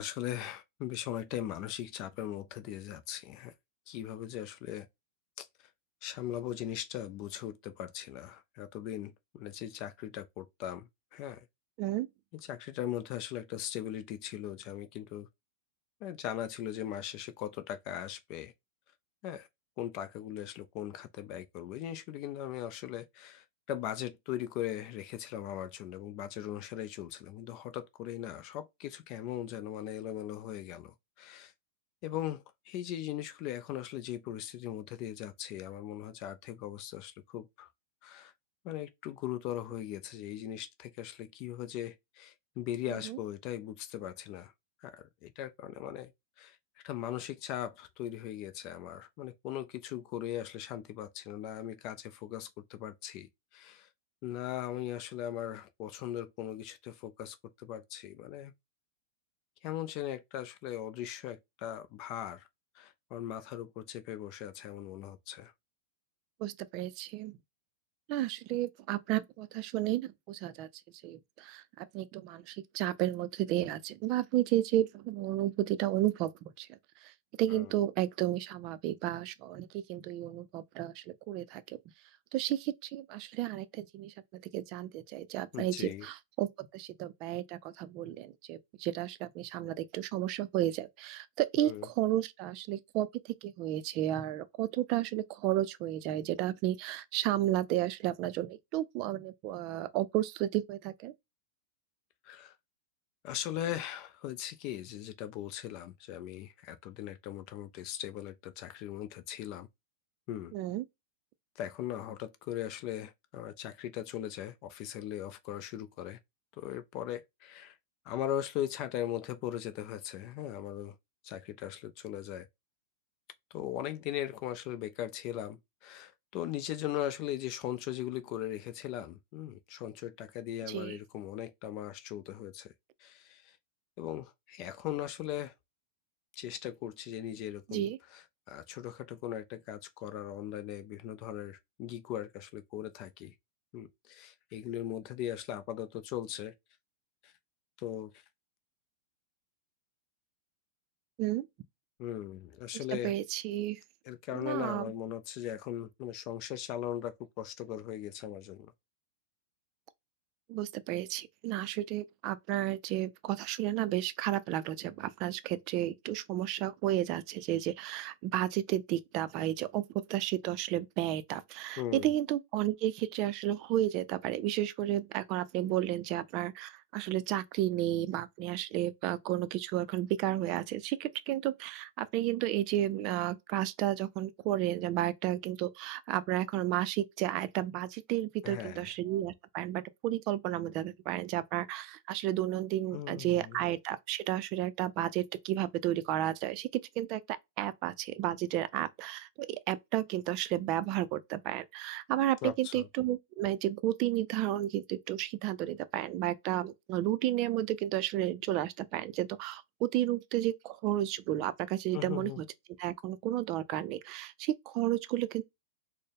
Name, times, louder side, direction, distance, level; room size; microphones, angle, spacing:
voice 1, 0.0-3.5 3.9-4.9 5.4-5.7 6.0-11.5 12.3-15.3 16.0-18.5 19.2-19.5 19.8-31.5 32.0-37.7 38.0-38.3 38.6-44.5 44.8-46.1 46.4-46.6 46.8-53.9 54.2-58.5 59.6-62.5 62.7-65.5 77.5-77.7 85.5-86.1 91.6-91.9 102.2-102.5 103.2-109.7 110.3-110.5 111.6-116.2 116.6-117.8 118.1-121.0 121.2-122.5 123.5-132.7 133.0-133.6 134.0-135.5 136.3-143.3 143.7-146.5 147.2-147.3 147.8-148.2 152.0-153.1 154.1-158.7 171.8-172.1 188.4-188.9 192.9-193.7 202.4-202.9 211.9-212.4, left 12 dB, 40° left, 0.3 m, -39 dB
voice 2, 66.4-67.4 68.1-70.7 71.0-76.7 77.4-81.8 82.3-93.1 93.4-101.1 110.5-110.8 130.7-131.0 137.7-138.0 151.2-151.5 153.0-153.8 154.3-154.9 160.5-169.8 170.1-212.4 212.8-215.4, right 13 dB, 40° right, 0.4 m, -32 dB
4.2 x 2.0 x 3.4 m
supercardioid pair, 145°, 0 cm